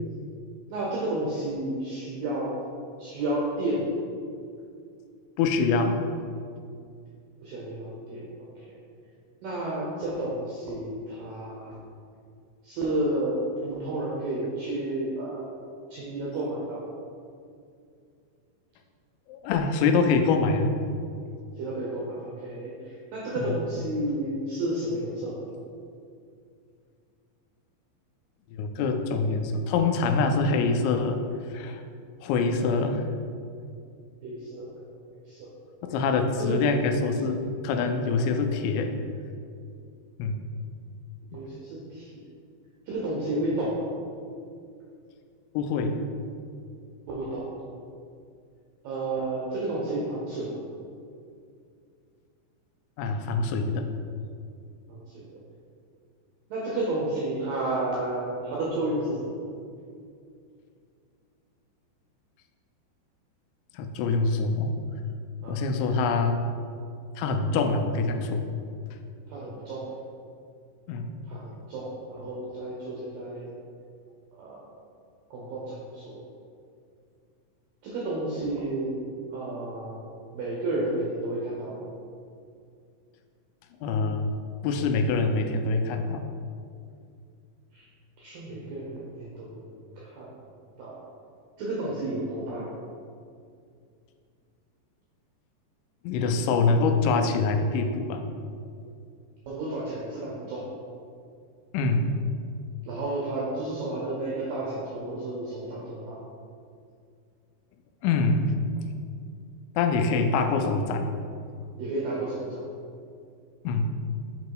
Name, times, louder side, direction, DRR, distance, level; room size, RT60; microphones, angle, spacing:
voice 1, 0.7-2.6 3.0-3.9 7.4-8.8 9.4-11.8 12.6-15.6 15.9-16.8 21.6-25.4 34.2-34.7 35.3-35.5 36.4-37.1 38.1-38.3 41.3-42.2 42.9-43.9 47.1-47.5 48.8-50.6 54.9-55.3 56.5-59.3 65.4-65.6 69.3-69.9 71.3-73.5 74.4-74.6 75.3-76.2 77.8-80.1 80.3-81.8 87.7-87.8 88.2-89.6 90.0-90.3 90.8-91.0 91.6-92.7 99.5-100.7 102.9-106.2 111.8-112.6, right 1 dB, 80° right, -5 dB, 2.0 m, -31 dB
voice 2, 5.4-6.0 19.3-20.7 23.3-23.4 28.5-31.2 31.5-31.8 32.2-33.0 35.8-38.9 40.2-40.4 41.3-41.4 45.5-46.0 53.0-53.9 63.7-64.7 65.5-66.5 67.2-68.5 70.9-71.1 83.8-84.3 84.6-86.2 96.0-98.2 101.7-102.1 108.0-108.5 109.8-111.1 113.6-113.9, left 4 dB, 90° left, 5 dB, 2.9 m, -25 dB
8.0 x 3.0 x 4.6 m, 2.4 s
omnidirectional pair, 5.2 m